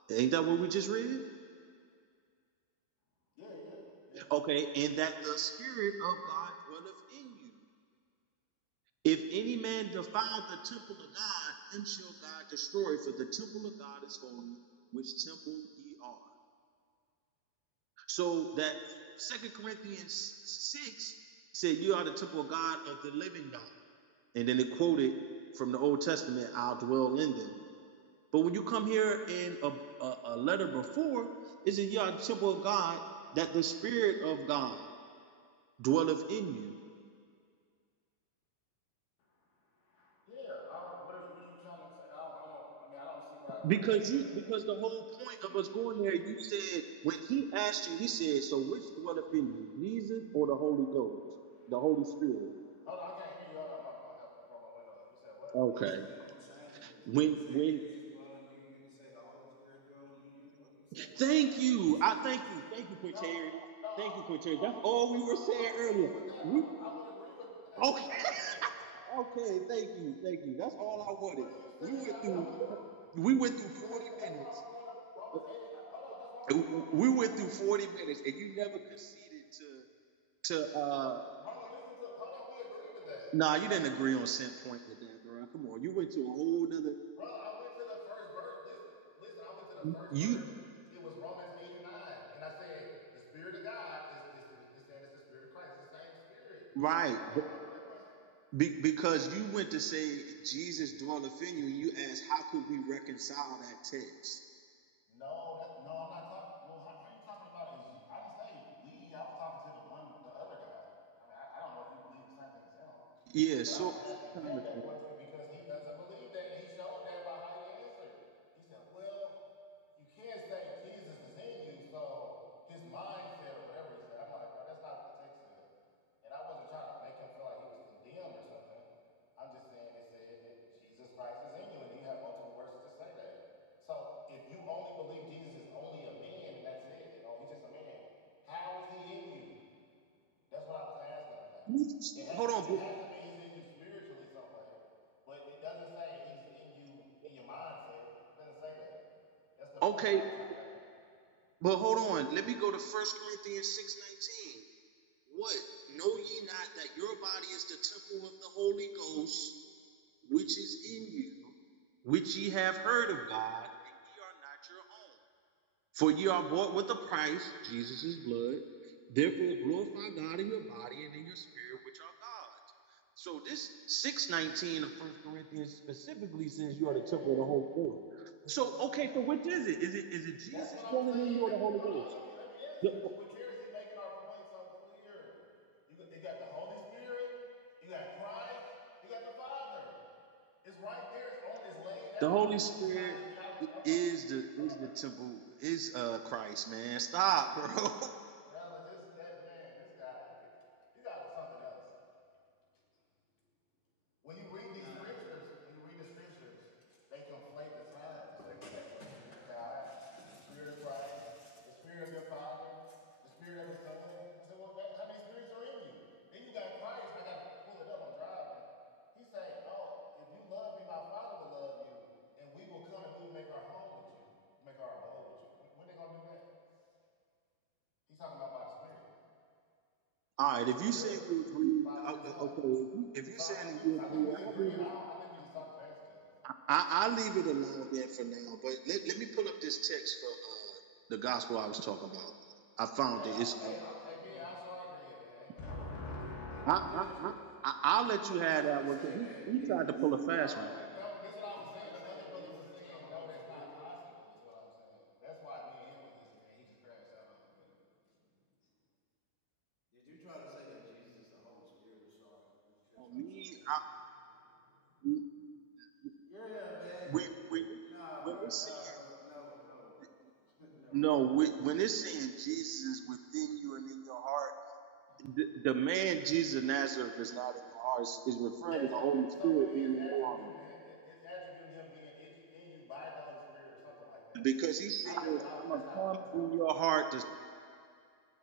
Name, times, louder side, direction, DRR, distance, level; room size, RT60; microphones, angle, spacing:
voice 1, 0.1-1.2 4.1-7.5 9.0-14.6 14.9-16.2 18.1-18.8 19.2-21.2 21.5-23.7 24.4-25.2 25.6-27.6 28.3-31.3 31.6-33.0 33.3-34.9 35.8-36.8 43.6-51.2 51.7-52.5 55.5-56.2 56.8-58.1 60.9-63.6 64.0-66.1 66.4-66.6 67.8-68.7 69.1-71.5 71.8-72.8 73.1-74.0 76.5-78.7 79.0-79.9 80.4-81.2 83.3-86.9 89.8-90.4 96.8-97.4 98.5-104.4 113.3-113.9 114.4-114.6 141.7-142.8 149.8-150.2 151.6-154.6 155.3-159.5 160.3-161.5 162.0-163.7 164.1-165.1 166.0-168.6 169.1-172.6 173.2-180.7 180.9-182.0 182.8-182.9 192.2-193.2 193.9-198.1 230.4-234.9 236.4-240.8 241.1-242.3 242.8-243.8 246.7-247.3 247.6-250.7 263.0-263.8 265.0-265.2 267.1-267.8 268.2-268.9 270.9-274.5 275.2-280.5 284.4-287.2, right 10 dB, 85° right, 9 dB, 3.0 m, -34 dB
voice 2, 3.4-4.3 39.9-43.8 44.1-44.4 45.4-45.6 48.7-49.5 50.1-50.3 51.5-51.7 52.8-55.6 63.1-63.4 63.8-69.2 71.4-72.8 73.6-77.5 81.0-81.1 81.4-83.4 83.7-84.2 87.2-90.5 90.9-96.7 97.1-98.2 105.1-110.9 111.2-113.0 113.7-118.2 118.6-119.3 120.0-122.4 122.7-125.6 126.2-129.0 129.4-130.6 130.8-133.4 133.8-138.1 138.4-139.6 140.5-141.7 142.2-144.8 145.3-148.1 148.4-149.0 149.6-150.8 176.8-177.5 178.6-179.2 180.5-185.4 185.9-187.3 187.8-188.6 189.0-190.0 190.6-192.5 192.8-194.0 194.6-194.9 198.5-200.5 200.9-201.9 204.2-206.7 207.1-209.9 210.3-211.3 211.7-212.8 213.2-216.0 216.3-218.6 219.2-222.0 222.4-224.3 224.6-226.4 228.1-229.1 230.4-231.2 231.8-232.6 233.3-236.2 243.1-247.0 250.3-257.7 275.1-275.3 278.7-284.5 285.0-286.8, left 2 dB, 70° left, -5 dB, 4.7 m, -47 dB
voice 3, 55.7-61.5 61.8-61.9 62.2-62.9 70.9-71.1 71.9-72.4 204.8-205.1 208.4-208.7 209.0-209.5 209.9-211.5 243.9-244.4 245.3-247.1 247.9-250.9 251.7-253.8 259.9-262.4 262.9-263.7 264.4-264.5 266.2-267.2 267.8-270.0 270.6-271.3, left 1 dB, 25° left, -7 dB, 3.9 m, -52 dB
20.0 x 20.0 x 2.9 m, 2.2 s
omnidirectional pair, 5.4 m